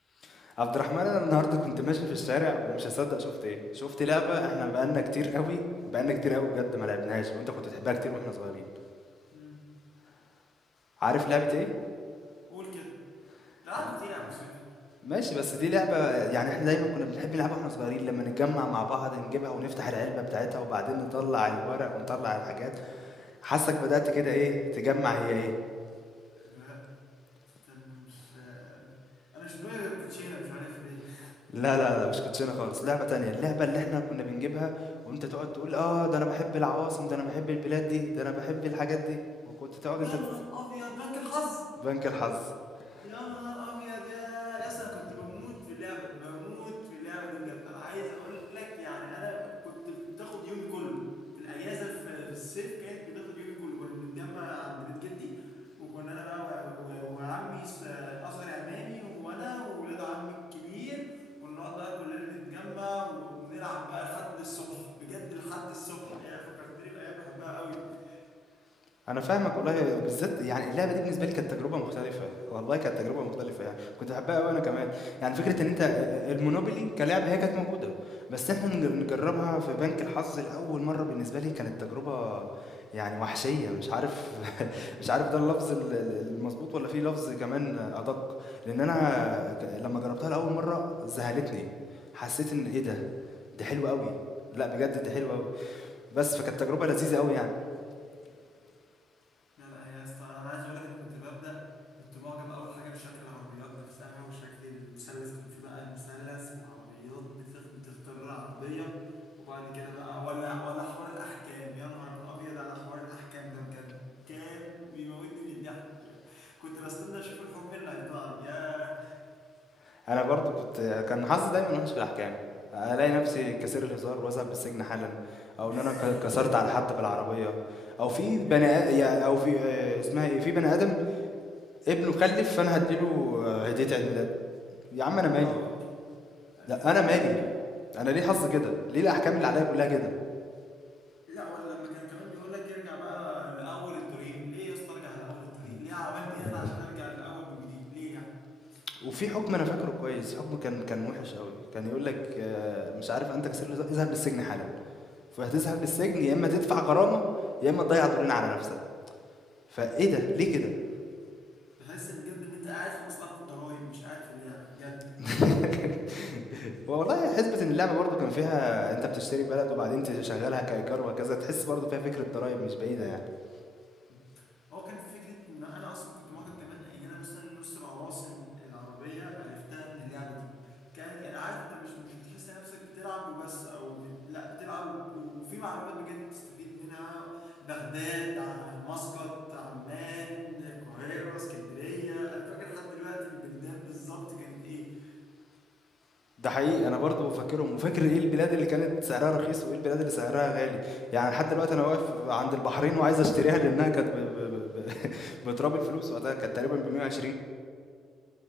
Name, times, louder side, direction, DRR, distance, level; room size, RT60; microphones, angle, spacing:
voice 1, 0.2-8.6 11.0-11.7 14.3-14.4 15.0-25.5 31.2-39.2 39.6-40.2 41.8-42.5 42.9-43.2 44.8-45.2 66.1-66.3 69.1-91.7 92.1-93.1 93.5-94.2 94.5-97.5 119.8-122.3 122.7-131.3 131.9-134.3 134.9-135.6 136.6-137.4 137.9-140.1 145.7-145.8 146.3-146.7 149.0-154.7 155.3-158.8 159.7-160.7 165.2-173.2 196.4-207.3, left 3 dB, 55° left, 5 dB, 0.8 m, -29 dB
voice 2, 12.5-12.9 13.6-14.6 26.4-26.8 27.7-28.9 29.3-31.3 39.9-41.6 43.0-51.0 51.3-68.2 95.1-95.4 99.6-101.6 102.0-108.9 109.4-114.0 114.3-119.2 125.6-126.7 135.4-135.7 136.6-136.8 137.0-137.2 141.3-148.3 148.7-148.8 161.8-165.1 174.1-174.2 174.7-195.2, left 2 dB, 80° left, -1 dB, 1.5 m, -41 dB
9.9 x 3.5 x 4.8 m, 2.2 s
cardioid pair, 90°, 0 cm